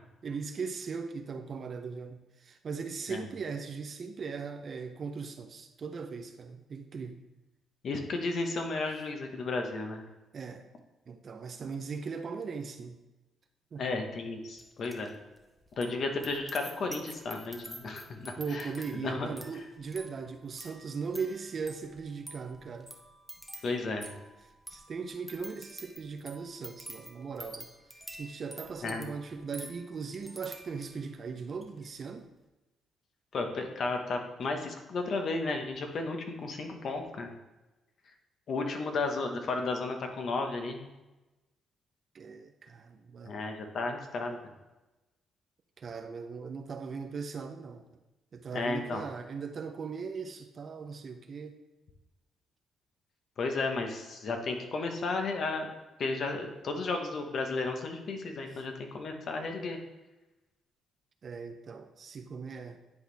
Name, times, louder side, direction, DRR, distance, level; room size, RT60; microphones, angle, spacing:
voice 1, 0.2-7.2 10.3-10.7 11.1-13.0 13.7-13.8 18.4-22.9 23.6-23.7 24.7-27.7 28.2-32.3 42.1-43.3 45.8-47.8 48.3-51.6 58.5-58.6 61.2-62.8, right 5 dB, 50° right, 6 dB, 0.6 m, -39 dB
voice 2, 7.8-10.0 13.8-15.1 15.8-18.7 19.0-19.3 23.6-24.1 28.8-29.1 33.3-37.3 38.5-40.9 43.2-44.4 48.5-49.0 53.4-55.7 56.0-59.8, left 3 dB, 55° left, 4 dB, 1.1 m, -33 dB
sound 1, 14.6-15.1 15.4-31.1 31.5-31.9, right 1 dB, ahead, 0.9 m, -49 dB
10.0 x 4.3 x 3.4 m, 1.1 s
cardioid pair, 90°, 0 cm